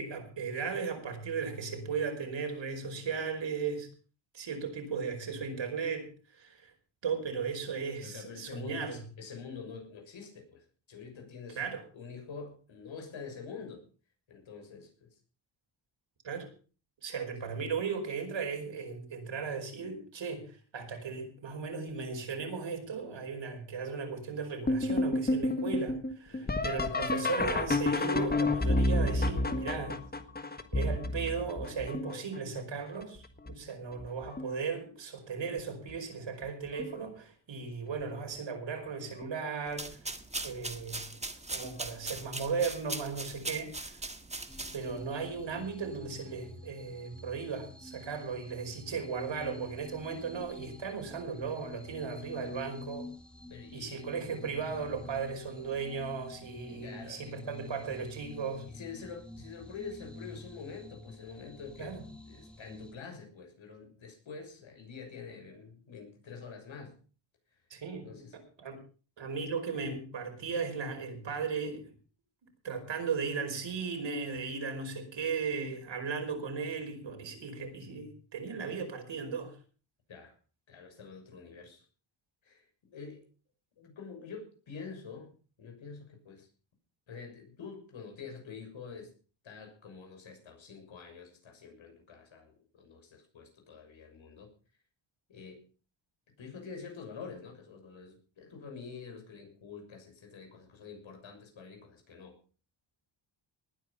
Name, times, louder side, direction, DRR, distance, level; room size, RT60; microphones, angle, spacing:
voice 1, 0.0-3.9 4.3-6.7 7.0-9.0 11.5-11.8 16.2-16.5 17.0-30.0 30.7-40.0 40.4-41.0 41.5-44.0 44.7-53.0 53.7-58.7 61.8-62.0 67.7-68.1 68.3-68.8 69.2-71.8 72.6-79.6, right 5 dB, 65° right, 5 dB, 5.1 m, -36 dB
voice 2, 8.0-11.6 11.9-13.8 14.3-15.2 17.4-17.6 26.3-26.6 52.4-52.6 53.5-54.1 56.6-57.3 58.7-61.9 62.3-66.9 68.0-68.3 69.2-69.4 80.1-80.3 80.7-81.8 82.4-83.2 83.8-85.3 85.6-86.5 87.1-89.1 89.4-94.5 95.3-95.6 96.4-102.4, left 5 dB, 75° left, 4 dB, 6.6 m, -46 dB
sound 1, 24.7-32.4 33.0-33.5 34.0-34.6 35.9-36.0 36.7-37.1 39.2-39.3 41.6-41.7, left 2 dB, 20° left, 1.6 m, -30 dB
sound 2, 39.7-45.0, right 2 dB, 15° right, 1.7 m, -40 dB
sound 3, 44.5-62.9, left 1 dB, ahead, 1.9 m, -49 dB
19.5 x 9.6 x 5.5 m, 0.38 s
cardioid pair, 110°, 48 cm